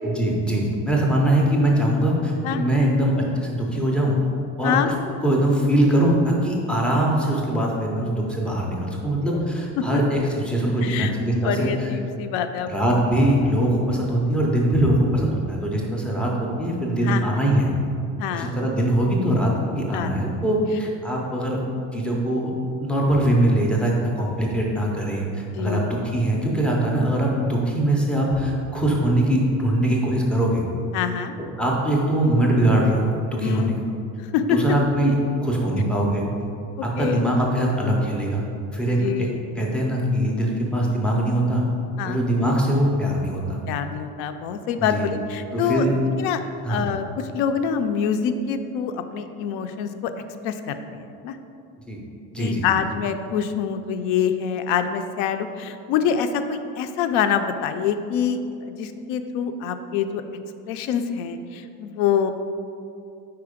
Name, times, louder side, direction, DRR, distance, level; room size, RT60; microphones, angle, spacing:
voice 1, 0.0-4.2 4.6-4.9 5.2-11.9 12.7-17.7 18.3-21.6 21.9-22.5 22.8-30.6 31.6-33.8 34.5-35.2 35.4-36.2 36.8-38.4 38.7-39.3 39.6-41.6 42.1-43.6 44.8-45.0 45.5-46.0 46.6-46.9 51.9-52.0 52.3-52.7, right 1 dB, 5° left, -3 dB, 0.4 m, -22 dB
voice 2, 10.8-12.7 17.0-17.2 18.2-18.6 19.9-20.1 25.5-25.9 30.9-31.3 33.4-33.7 34.3-34.6 36.8-37.3 39.0-39.4 42.0-42.2 43.7-45.9 46.2-46.4 46.7-50.1 50.4-51.4 52.4-60.2 60.7-62.3, left 7 dB, 80° left, 9 dB, 0.5 m, -25 dB
4.7 x 4.4 x 4.9 m, 2.6 s
cardioid pair, 180°, 35 cm